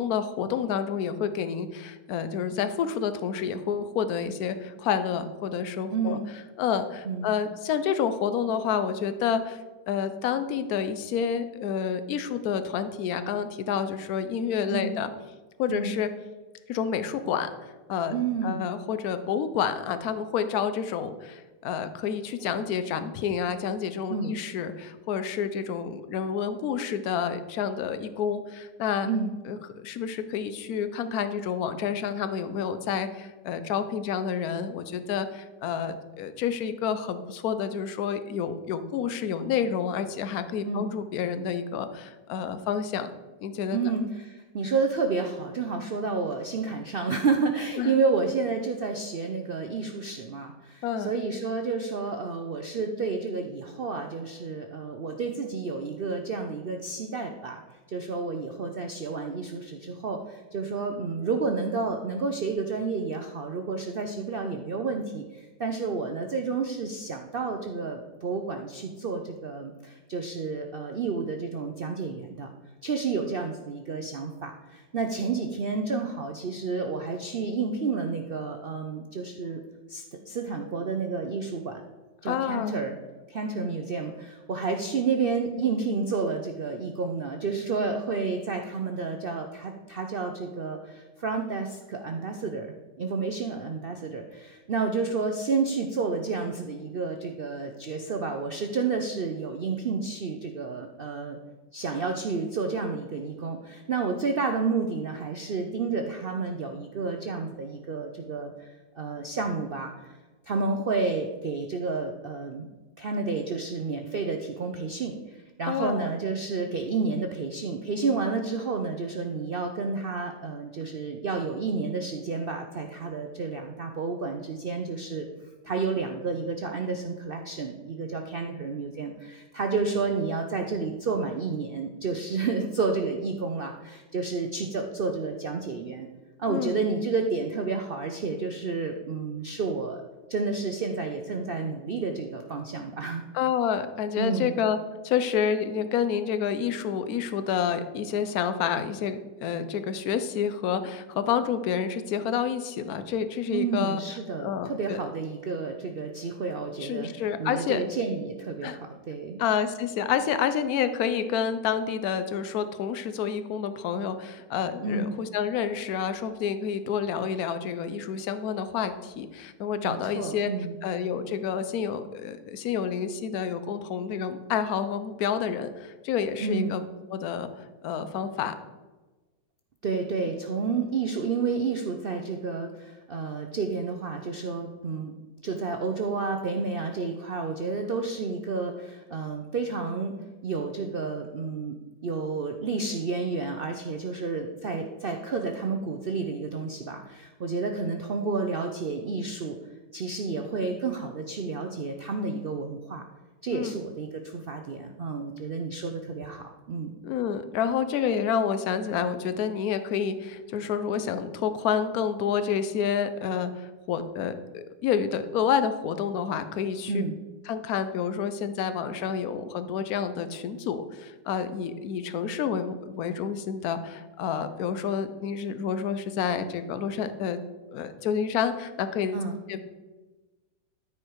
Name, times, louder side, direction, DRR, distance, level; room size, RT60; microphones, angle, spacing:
voice 1, 0.0-6.2 6.6-9.6 9.9-15.1 15.6-16.1 16.7-18.2 18.4-29.1 29.5-43.1 43.4-43.9 47.8-47.9 50.8-51.1 82.2-82.7 115.6-116.0 136.5-136.8 143.3-144.8 145.0-154.0 154.4-155.0 156.8-157.8 158.6-158.8 159.4-170.5 170.8-176.8 177.1-177.5 177.8-178.5 203.5-203.7 207.0-217.0 217.5-227.4 227.7-229.2 229.5-229.6, left 7 dB, 65° left, 11 dB, 1.1 m, -29 dB
voice 2, 18.1-18.7 24.1-24.3 29.0-29.3 40.6-40.9 43.7-57.6 57.9-72.5 72.8-79.6 79.9-81.8 82.2-83.0 83.3-92.7 93.0-101.4 101.7-110.2 110.5-112.7 113.0-125.3 125.6-136.1 136.4-140.0 140.3-143.3 144.2-144.6 153.5-157.1 157.4-159.4 164.8-165.1 169.8-170.8 176.4-176.8 179.8-185.1 185.4-190.1 190.4-191.8 192.0-199.6 199.9-203.0 203.4-206.9 216.9-217.1 229.1-229.4, right 4 dB, 70° right, 4 dB, 0.5 m, -30 dB
13.0 x 4.9 x 4.7 m, 1.2 s
omnidirectional pair, 1.9 m